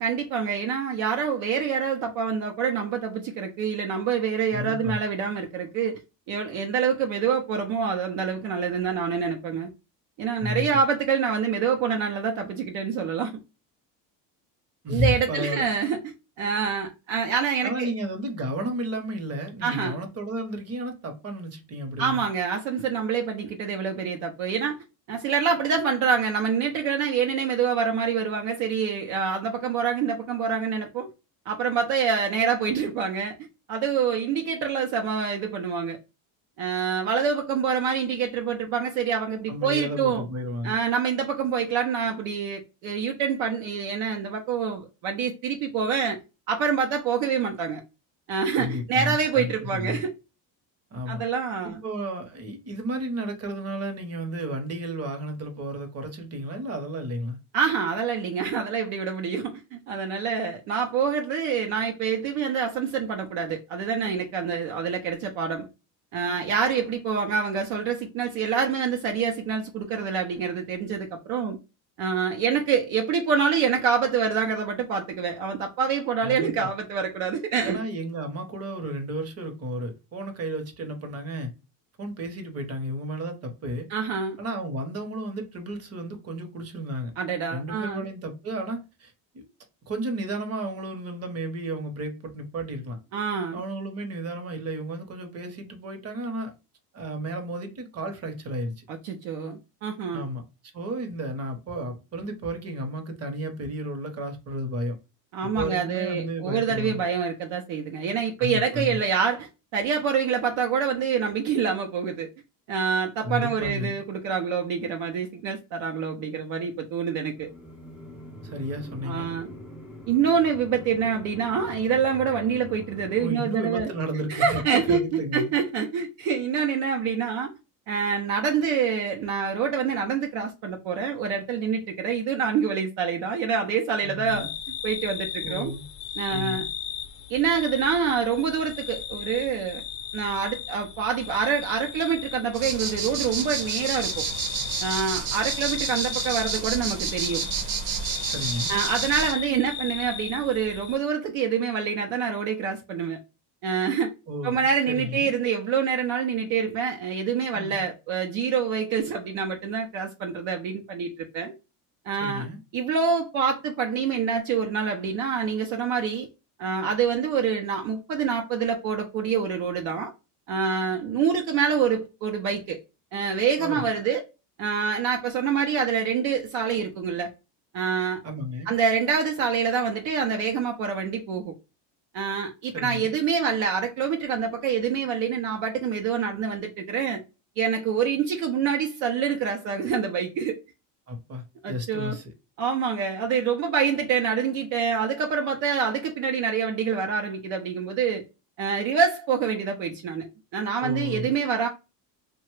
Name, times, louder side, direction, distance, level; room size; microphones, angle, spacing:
voice 1, 0.0-6.0 6.3-9.7 10.2-13.3 14.9-17.9 19.6-20.0 22.0-24.8 25.1-31.1 31.5-33.4 33.7-36.0 36.6-40.2 40.6-46.2 46.5-47.8 48.3-50.1 51.1-51.8 57.5-65.7 66.1-71.6 72.0-77.8 83.9-84.4 87.2-88.0 93.1-93.6 99.0-100.2 105.3-112.3 112.7-117.5 119.0-119.5 120.1-123.9 124.3-125.0 125.3-127.5 127.9-134.5 134.8-135.7 136.2-136.6 137.3-139.8 140.1-144.2 144.8-147.4 148.7-153.2 153.6-154.1 154.4-161.5 162.1-162.4 162.7-166.3 166.6-170.1 170.5-172.8 173.1-174.2 174.6-177.3 177.7-178.2 178.7-181.5 182.1-187.2 187.6-190.6 191.6-192.2 192.6-198.2 198.6-201.7, right 6 dB, 65° right, 0.6 m, -26 dB
voice 2, 4.5-5.0 10.4-10.7 14.8-15.7 17.6-22.2 39.5-40.8 48.6-50.0 50.9-51.2 51.6-57.4 76.2-76.7 77.6-81.5 82.0-83.9 84.4-87.1 87.5-89.4 89.9-93.0 93.5-96.5 96.9-98.8 100.1-100.4 100.7-105.0 105.5-107.0 108.4-109.0 113.2-114.0 118.4-119.2 123.2-125.5 134.0-134.5 135.4-135.9 136.3-136.7 148.2-148.7 154.3-155.3 157.5-157.8 162.2-162.6 173.6-173.9 178.2-178.7 182.7-183.1 191.1-192.3 200.8-201.3, equal, 30° right, 0.8 m, -32 dB
sound 1, 117.4-123.3, equal, ahead, 0.4 m, -43 dB
sound 2, 134.3-151.0, left 9 dB, 60° left, 0.6 m, -36 dB
Valece komische Grillen zirpen, 142.5-149.3, right 6 dB, 85° right, 1.0 m, -30 dB
2.8 x 2.2 x 3.1 m
supercardioid pair, 100°, 48 cm